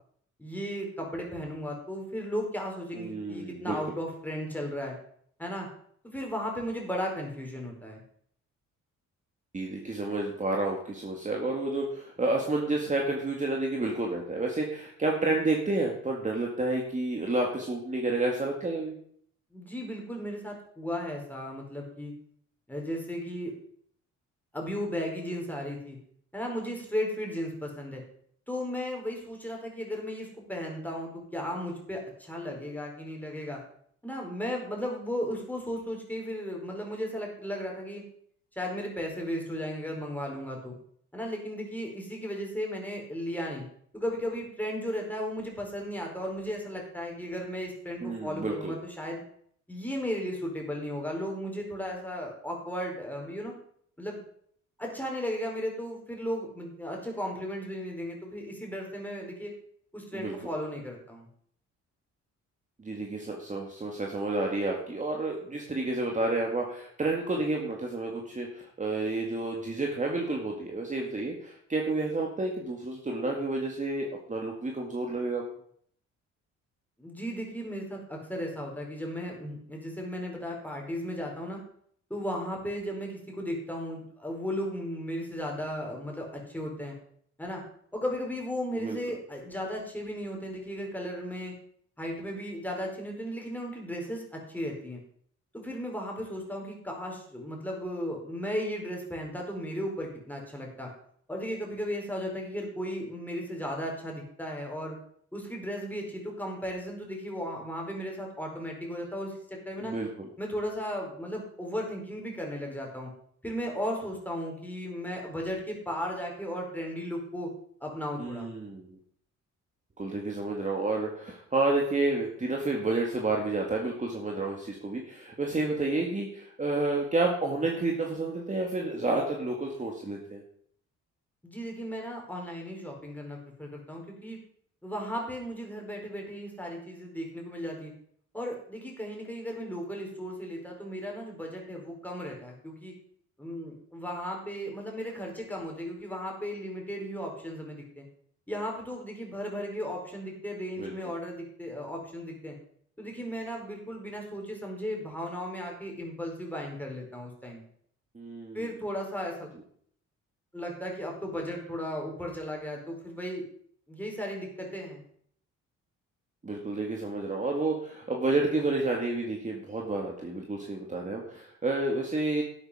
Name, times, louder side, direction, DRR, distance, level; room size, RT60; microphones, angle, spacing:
voice 1, 0.4-5.0 5.4-5.7 6.0-8.0 19.5-22.1 22.7-23.5 24.5-26.0 26.3-28.0 28.5-33.6 34.0-38.0 38.5-40.7 41.1-43.6 43.9-49.2 49.7-53.5 54.0-54.2 54.8-59.5 59.9-61.3 77.0-81.6 82.1-87.0 87.4-87.6 87.9-91.5 92.0-95.0 95.5-100.9 101.3-105.0 105.3-109.9 110.4-113.1 113.4-117.5 117.8-118.5 131.4-134.4 134.8-137.9 138.3-142.9 143.4-148.1 148.5-152.6 153.0-157.6 158.5-159.5 160.5-163.4 163.9-165.0, equal, 5° left, 0 dB, 4.4 m, -35 dB
voice 2, 2.9-3.8 9.5-19.0 48.0-48.7 60.1-60.3 62.8-75.4 88.8-89.0 109.8-110.3 118.2-119.0 120.0-130.4 150.8-150.9 158.1-158.7 166.4-172.4, right 2 dB, 25° right, 0 dB, 2.1 m, -30 dB
11.5 x 8.6 x 5.0 m, 0.63 s
cardioid pair, 90°, 30 cm